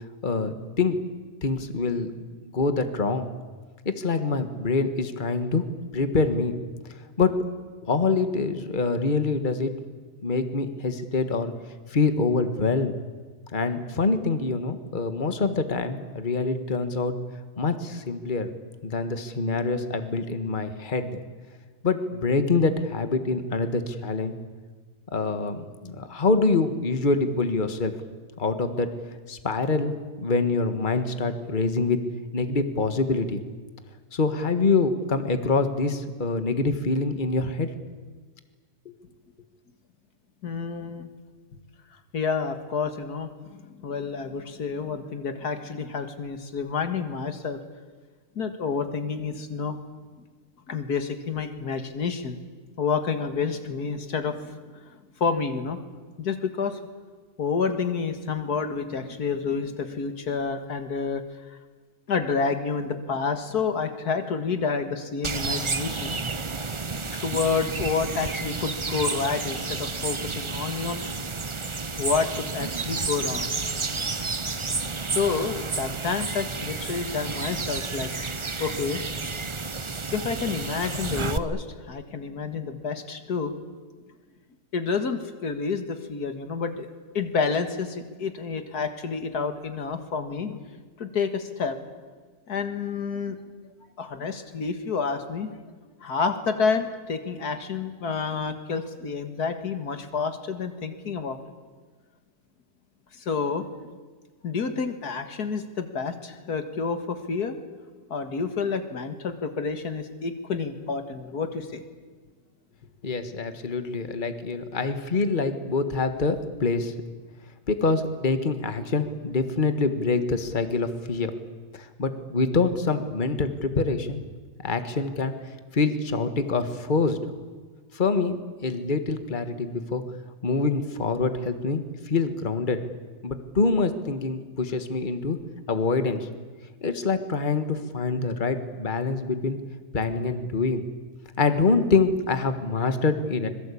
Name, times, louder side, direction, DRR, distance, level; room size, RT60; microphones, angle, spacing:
voice 1, 0.2-1.0 1.4-2.1 2.4-3.3 3.8-5.6 5.9-6.5 7.2-7.4 7.8-9.7 10.2-11.5 11.9-12.9 13.5-17.2 17.6-18.5 18.8-21.2 21.8-24.3 25.1-27.9 28.4-28.9 29.3-29.9 30.2-32.0 32.3-33.4 34.1-37.7 38.8-38.9 113.0-116.9 117.7-121.3 121.7-124.2 124.6-125.3 125.7-127.2 127.9-130.0 130.4-132.8 133.2-135.4 135.7-136.3 136.8-139.6 139.9-140.8 141.4-143.5, left 4 dB, 30° left, 9 dB, 1.7 m, -25 dB
voice 2, 40.4-41.1 42.1-43.3 43.6-47.6 48.4-49.8 50.7-52.4 52.8-54.6 54.9-55.8 56.2-56.8 57.4-61.6 62.1-66.2 67.1-71.0 72.0-73.6 75.2-78.1 78.6-79.0 80.1-83.5 84.7-86.9 87.1-90.6 91.0-91.8 92.5-93.4 94.0-95.5 96.0-101.4 103.1-103.7 104.4-107.6 108.1-111.8, left 5 dB, 85° left, 8 dB, 2.2 m, -29 dB
sound 1, 65.2-81.4, right 4 dB, 25° right, 0.7 m, -31 dB
25.5 x 22.0 x 8.5 m, 1.4 s
omnidirectional pair, 1.6 m